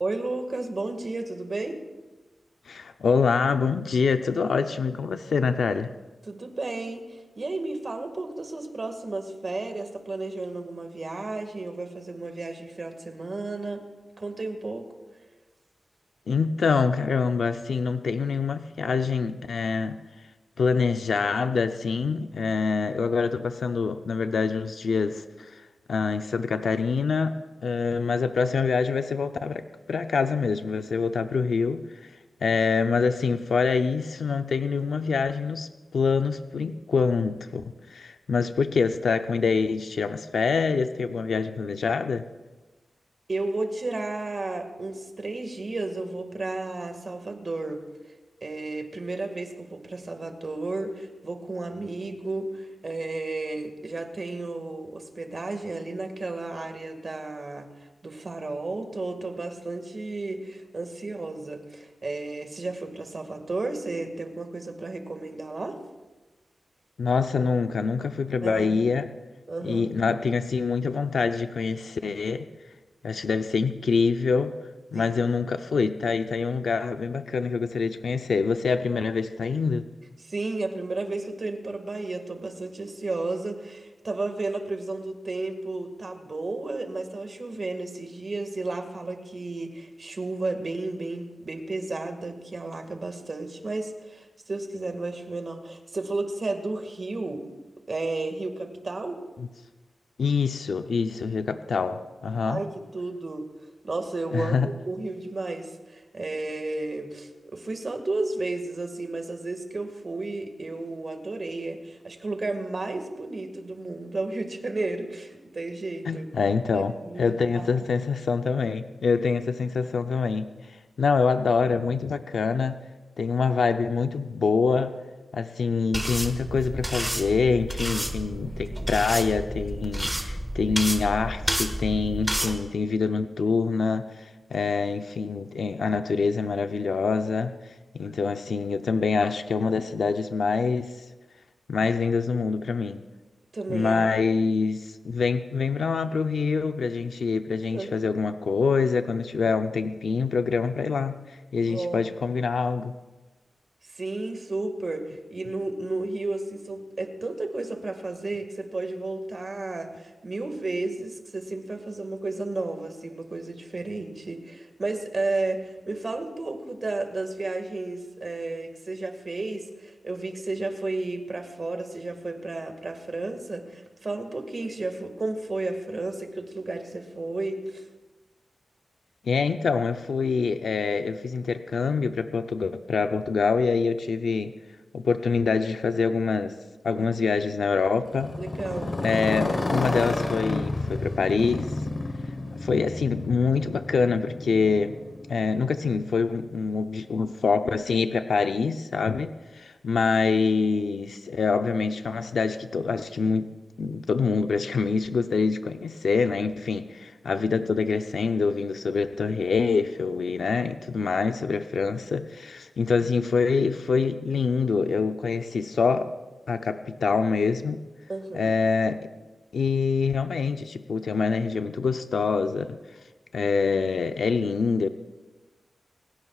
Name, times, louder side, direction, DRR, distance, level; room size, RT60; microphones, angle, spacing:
voice 1, 0.0-1.8 6.3-13.8 14.2-14.9 43.3-47.8 48.4-57.7 58.0-65.8 68.4-68.7 69.5-70.0 74.9-75.1 80.2-97.5 97.9-99.2 102.5-102.7 102.9-103.5 103.8-116.3 116.7-117.7 128.7-129.1 143.5-144.1 147.6-147.9 151.7-152.0 153.9-177.8 187.0-187.3 188.4-189.0 218.1-218.6, right 2 dB, 45° right, 5 dB, 1.9 m, -33 dB
voice 2, 2.7-5.9 16.3-20.0 20.6-25.6 25.9-27.4 27.6-32.1 32.4-42.2 67.0-69.1 69.6-72.5 73.0-74.5 74.9-79.9 99.4-99.5 100.2-102.6 104.3-104.7 116.1-122.8 123.2-124.9 125.3-140.9 141.7-143.0 143.7-152.9 179.2-184.5 184.9-186.6 186.8-188.3 189.0-191.7 192.5-195.0 195.3-203.5 203.8-216.1 216.5-217.8 218.3-219.1 219.5-222.8 223.3-224.9, left 5 dB, 85° left, 8 dB, 0.6 m, -25 dB
sound 1, 125.9-132.5, equal, 5° right, 1.3 m, -30 dB
Motorcycle, 188.1-196.1, left 2 dB, 35° left, 1.2 m, -31 dB
29.0 x 16.5 x 2.4 m, 1.2 s
wide cardioid pair, 115°, 0 cm